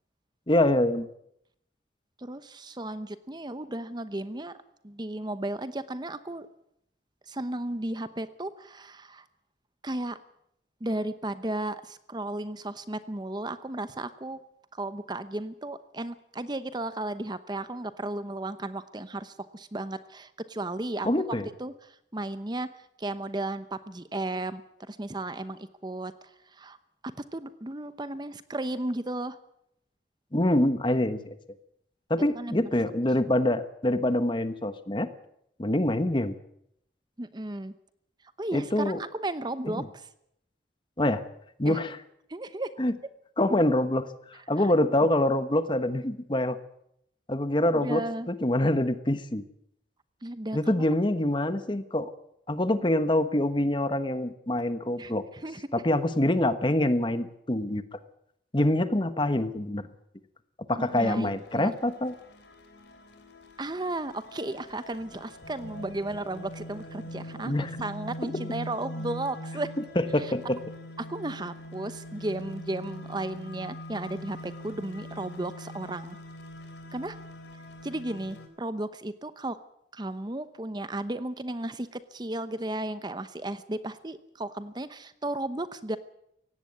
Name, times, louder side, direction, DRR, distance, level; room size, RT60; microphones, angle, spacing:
voice 1, 0.5-1.1 21.0-21.5 30.3-31.3 32.1-35.1 35.6-36.3 38.5-39.0 39.8-39.9 41.0-41.2 41.6-42.0 42.8-42.9 43.4-44.1 44.5-46.6 47.3-49.4 50.5-52.1 52.5-55.2 55.7-58.0 58.5-59.8 60.7-62.1 67.4-67.7 70.0-70.6, left 1 dB, 30° left, 12 dB, 1.2 m, -25 dB
voice 2, 2.2-4.6 4.8-6.5 7.3-9.3 9.8-10.2 10.8-14.4 14.7-21.1 21.6-22.7 23.0-24.6 24.9-26.1 26.5-26.8 27.0-29.4 32.3-32.7 37.2-37.7 38.4-40.1 41.6-41.8 42.3-42.7 44.6-44.7 47.6-48.3 50.2-50.7 55.0-55.7 60.7-61.7 63.6-69.7 70.2-70.3 71.0-76.2 76.9-77.2 77.8-79.6 79.9-86.0, right 2 dB, 25° right, 13 dB, 0.9 m, -34 dB
是我的脑海还是云的末端, 60.8-78.5, equal, 85° left, 3.7 m, -43 dB
18.0 x 16.0 x 9.4 m, 0.74 s
head